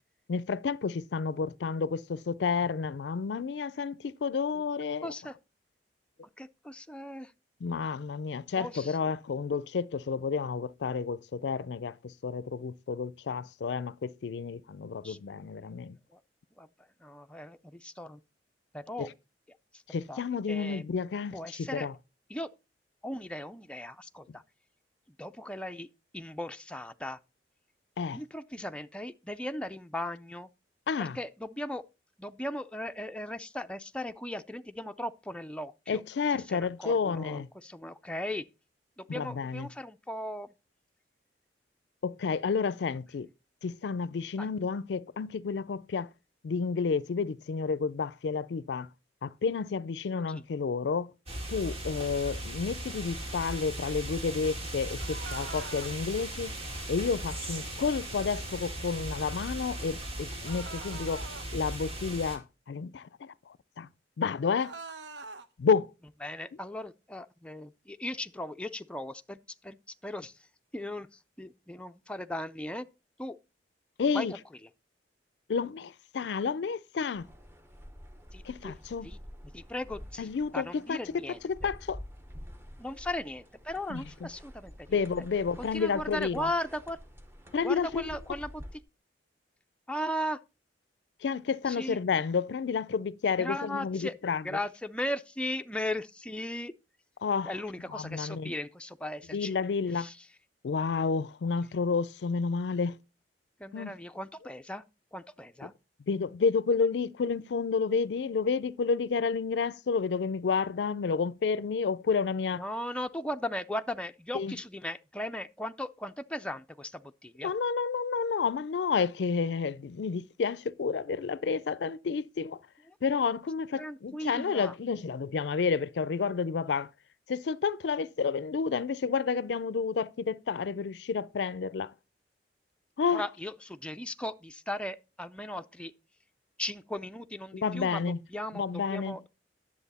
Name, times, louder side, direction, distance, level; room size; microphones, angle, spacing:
voice 1, 0.3-5.1 7.6-16.0 19.0-19.1 19.9-21.9 28.0-28.2 30.9-31.2 35.9-37.5 39.1-39.7 42.0-43.3 43.6-46.1 46.4-48.9 49.2-51.1 51.5-56.6 56.9-61.2 61.5-63.3 63.8-63.9 64.2-64.7 65.6-65.9 74.0-74.4 75.5-77.3 78.5-79.1 80.2-82.0 83.9-84.3 84.9-86.5 87.5-88.1 91.2-94.6 97.2-97.5 97.9-98.5 99.3-100.1 100.6-103.0 103.7-103.9 105.6-105.7 106.1-112.6 114.3-114.5 117.4-122.6 123.0-126.9 127.3-131.9 133.0-133.3 137.5-138.2 138.5-139.2, left 5 dB, 75° left, 0.4 m, -30 dB
voice 2, 5.0-5.3 6.4-7.3 8.6-8.9 15.0-15.2 16.6-16.7 17.0-18.2 18.7-19.1 20.1-20.2 20.5-20.8 21.3-21.9 22.3-22.5 23.0-24.4 25.2-25.9 26.1-27.2 28.1-30.5 31.0-31.8 32.2-36.0 36.5-38.4 39.0-40.5 44.4-44.5 50.3-50.4 57.8-57.9 66.2-69.4 69.6-69.8 70.0-70.3 70.7-71.1 71.4-72.8 73.2-73.4 74.1-74.3 78.3-78.7 79.0-79.2 79.5-81.4 82.8-84.7 85.6-87.0 87.6-88.5 89.9-90.4 91.7-92.0 93.4-94.1 94.4-96.7 97.5-99.5 100.0-100.1 103.6-104.8 105.1-105.7 112.6-117.5 123.8-124.7 133.1-135.9 136.6-138.0 138.3-139.3, left 1 dB, 5° left, 0.4 m, -37 dB
sound 1, 51.3-62.4, right 1 dB, 35° right, 2.3 m, -38 dB
scream and death, 55.0-56.0 60.4-61.5 64.5-65.5, right 4 dB, 85° right, 0.9 m, -44 dB
sound 2, 77.1-88.8, equal, 15° right, 0.9 m, -48 dB
10.5 x 7.3 x 4.1 m
head